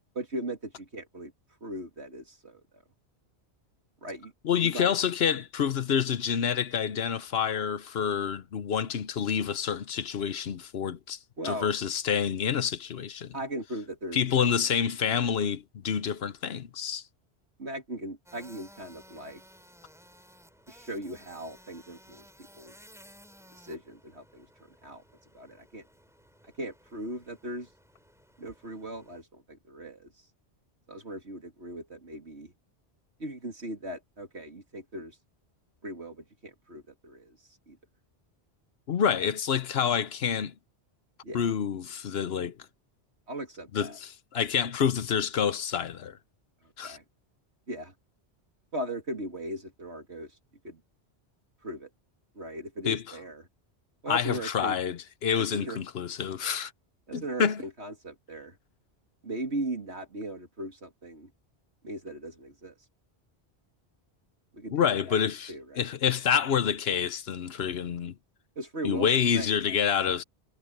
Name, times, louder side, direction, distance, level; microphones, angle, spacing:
voice 1, 0.1-1.3 1.6-2.6 4.0-4.9 11.4-11.7 13.3-14.6 17.6-19.4 20.7-22.2 22.5-22.7 23.6-24.5 24.8-25.0 25.3-25.9 26.6-27.7 28.4-30.1 30.9-32.5 33.2-35.2 35.8-37.4 37.7-37.8 41.2-41.4 43.3-44.0 46.8-47.0 47.7-47.9 48.7-50.3 50.6-50.8 51.6-51.9 52.3-53.4 54.0-54.8 55.4-55.8 57.1-58.5 59.2-61.3 61.8-62.7 64.5-65.2 65.5-65.9 68.5-69.8, right 1 dB, 75° right, 3.4 m, -38 dB
voice 2, 4.4-11.2 11.4-13.4 14.1-17.0 38.9-40.5 41.3-42.6 43.7-46.2 46.8-47.0 52.9-53.0 54.1-56.7 57.1-57.6 64.7-68.1 68.8-70.2, left 7 dB, 70° left, 1.0 m, -28 dB
sound 1, 18.3-29.2, equal, 5° right, 3.3 m, -56 dB
omnidirectional pair, 1.1 m